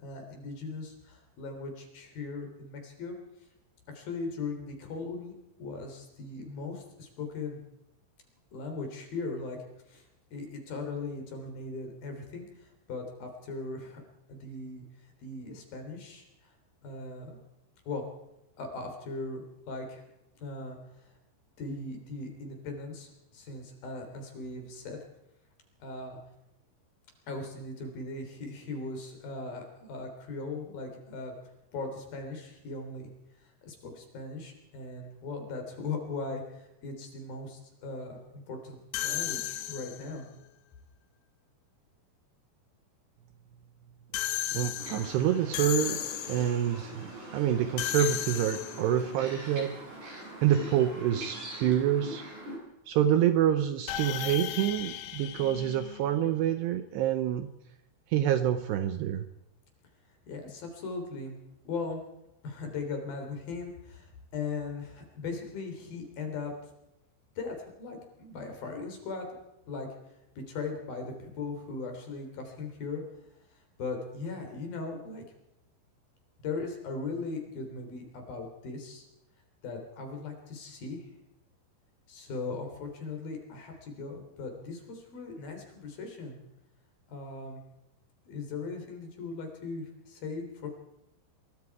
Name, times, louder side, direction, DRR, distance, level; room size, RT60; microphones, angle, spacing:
voice 1, 0.0-3.2 3.9-7.6 8.5-9.6 9.9-10.0 10.3-14.0 14.3-14.8 15.2-16.2 16.8-17.4 17.9-18.0 18.6-20.0 20.4-20.8 21.6-25.0 25.8-26.2 27.3-31.3 31.7-33.1 33.6-40.3 60.3-61.4 61.6-62.0 62.4-66.5 67.4-69.2 69.7-69.9 70.5-73.0 73.8-75.2 76.4-79.0 79.6-81.0 82.1-86.4 87.1-87.6 88.3-90.7, left 3 dB, 50° left, 4 dB, 5.0 m, -39 dB
high pitch stab, 38.9-40.2 44.1-46.7 47.8-49.0 53.9-56.4, left 13 dB, 80° left, 3.4 m, -35 dB
voice 2, 44.5-49.8 50.4-52.3 52.9-57.5 58.1-59.3, right 10 dB, 75° right, 9 dB, 2.6 m, -27 dB
sound 1, 44.8-52.6, right 1 dB, 40° right, 9.2 m, -43 dB
24.0 x 22.5 x 4.8 m, 0.90 s
omnidirectional pair, 5.5 m